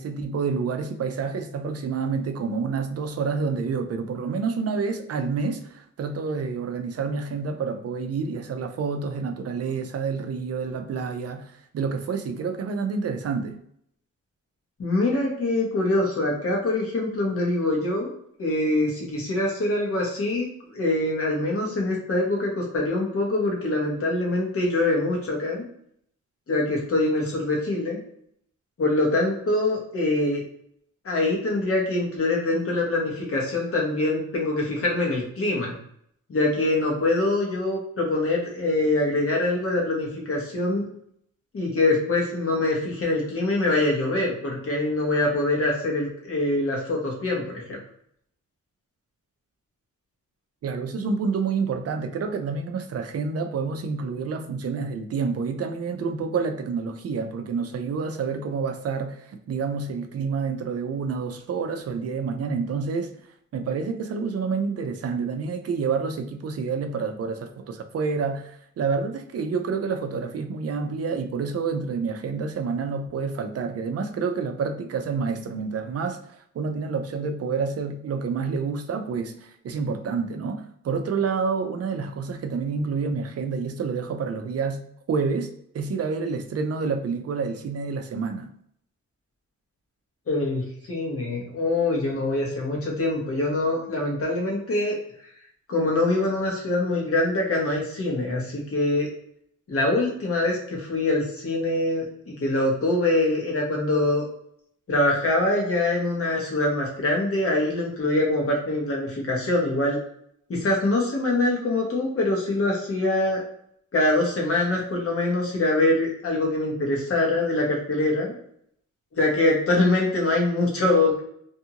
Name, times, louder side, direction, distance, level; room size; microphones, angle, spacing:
voice 1, 0.0-13.6 50.6-63.2 63.5-84.8 85.1-88.5, right 5 dB, 55° right, 0.5 m, -28 dB
voice 2, 14.8-18.1 18.4-25.6 26.5-28.0 28.8-30.4 31.0-35.7 36.3-40.8 41.5-47.8 90.3-94.9 95.7-99.1 99.7-104.2 104.9-110.0 110.5-113.4 113.9-118.3 119.1-121.2, left 2 dB, 50° left, 1.0 m, -24 dB
2.6 x 2.5 x 2.8 m
wide cardioid pair, 140°, 30 cm